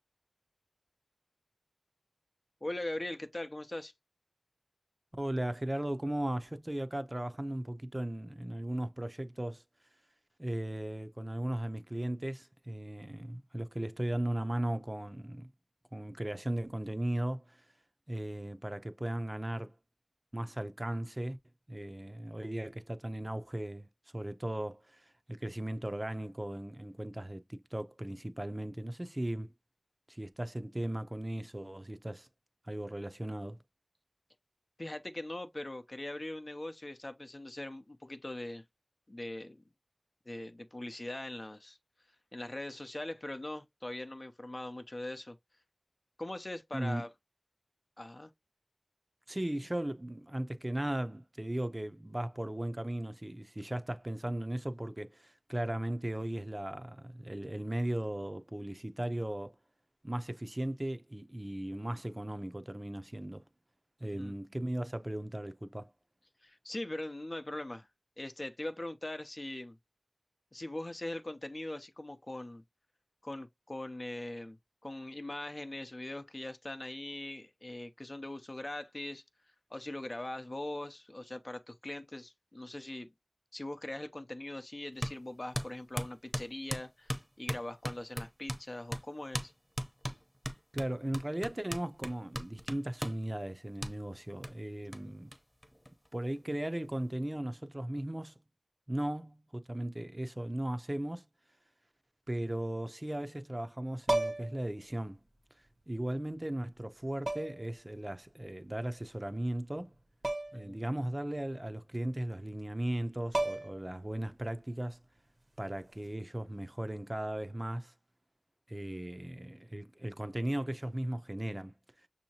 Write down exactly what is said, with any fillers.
Hola Gabriel, ¿qué tal? ¿Cómo estás? Hola Gerardo, ¿cómo va? Yo estoy acá trabajando un poquito en, en algunos proyectos eh, con algunos de mis clientes eh, a los que le estoy dando una mano con, con creación de contenido eh, para que puedan ganar más alcance. Eh, hoy día que está tan en auge, sobre todo el crecimiento orgánico en, en cuentas de TikTok principalmente. No sé si, si estás en tema con eso o si estás algo relacionado. Fíjate que no, pero quería abrir un negocio y estaba pensando hacer un poquito de, de, de, de publicidad en las, en las redes sociales, pero no, todavía no me he informado mucho de eso. ¿Cómo haces Mm, para... Ajá, Sí, yo l- antes que nada te digo que vas por buen camino si, si ya estás pensando en eso, porque claramente hoy es la, el, el medio publicitario más eficiente y, y más económico termina siendo. ujú. Em, ¿qué me ibas a preguntar? Disculpa. Sí, pero no hay problema. Este, te iba a preguntar si, si vos haces el contenido así como con, con, con, eh, con imágenes o videos que ya están ahí, eh, que son de uso gratis, o si lo grabás vos, o sea, para tus clientes, no sé si, si vos creas el contenido así, es decir, vos vas, por ejemplo, a una pizzería y grabás cuando hacen las pizzas, o cómo es. Claro, en realidad tenemos como distintas unidades en el negocio. Em, por ahí crear el contenido nosotros mismos, no, justamente eso no hacemos. Pero sí a veces trabajamos en lo que es la edición. Igualmente nuestro fuerte es el as- eh, dar asesoramiento, eh, Ujú. digamos, darle al- a, los clientes los lineamientos o, o las buenas prácticas para que ellos mejoren cada vez más eh, el, el contenido que ellos mismos generan.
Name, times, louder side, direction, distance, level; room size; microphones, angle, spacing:
voice 1, 2.6-3.9 34.8-38.6 39.1-39.6 40.3-41.8 42.3-45.4 46.2-47.1 48.0-48.3 64.0-64.3 66.4-67.9 68.2-69.8 70.5-72.6 73.2-74.6 74.8-79.2 79.7-83.1 83.5-89.5 95.0-95.2 110.5-110.8, left 1 dB, 55° left, 0.6 m, -41 dB
voice 2, 5.2-9.6 10.4-15.5 15.9-17.6 18.1-19.7 20.3-21.4 21.7-23.9 24.1-29.5 30.1-32.3 32.7-33.6 46.7-47.1 49.3-59.5 60.0-63.4 64.0-65.9 90.7-95.3 96.1-98.4 98.9-101.3 102.3-105.2 105.9-109.9 110.5-115.0 115.6-117.9 118.7-121.7, right 1 dB, 35° right, 0.5 m, -37 dB
sound 1, 85.0-85.2 85.5-88.6 88.9-89.1 89.3-89.5 89.8-93.2 93.8-93.9 94.4-94.5 94.9-95.0 95.3-95.4 95.6-96.4, equal, 5° left, 0.8 m, -37 dB
sound 2, 104.0-104.6 106.0-106.1 107.3-107.7 110.2-110.7 111.0-111.1 112.9-113.0 113.3-113.9 115.9-116.1, right 2 dB, 70° right, 0.8 m, -33 dB
6.3 x 2.8 x 2.8 m
wide cardioid pair, 45°, 0 cm